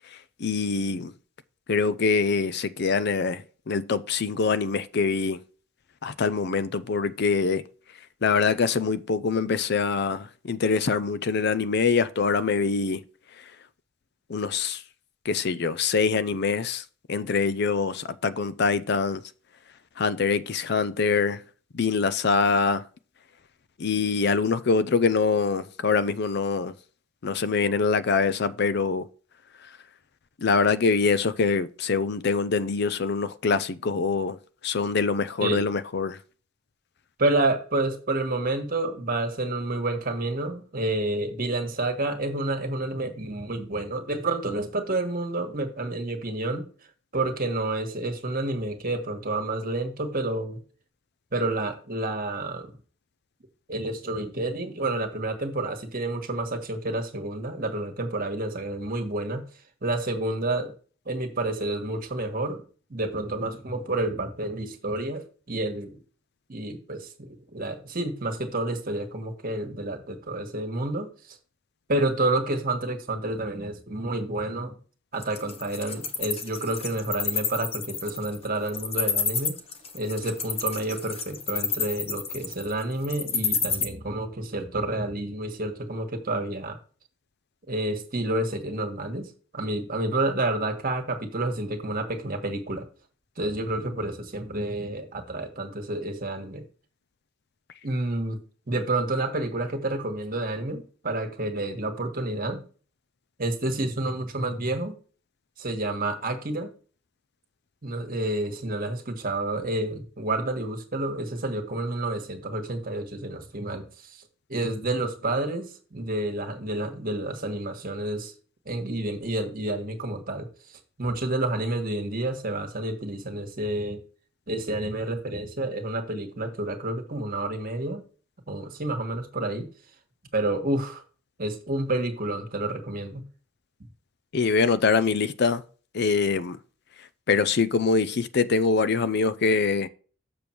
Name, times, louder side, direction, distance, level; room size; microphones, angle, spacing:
voice 1, 0.4-1.1 1.7-5.4 6.0-7.6 8.2-13.0 14.3-14.8 15.2-19.2 20.0-21.4 21.7-22.8 23.8-26.7 27.2-29.1 30.4-34.4 34.6-36.2 134.3-135.6 135.9-136.6 137.3-139.9, left 4 dB, 55° left, 0.5 m, -24 dB
voice 2, 37.2-46.7 47.1-50.6 51.3-52.7 53.7-59.5 59.8-60.7 61.0-62.6 62.9-66.0 66.5-71.4 71.9-74.8 75.1-79.6 79.9-86.8 87.7-92.9 93.4-96.7 97.8-98.4 98.7-102.6 103.4-104.9 105.6-106.7 107.8-113.9 114.5-118.3 118.6-120.5 121.0-124.0 124.5-128.0 128.5-129.7 130.3-131.0 131.4-133.2, right 2 dB, 45° right, 1.5 m, -29 dB
Wild animals, 75.2-83.8, left 5 dB, 30° left, 1.0 m, -28 dB
7.0 x 6.9 x 4.5 m
head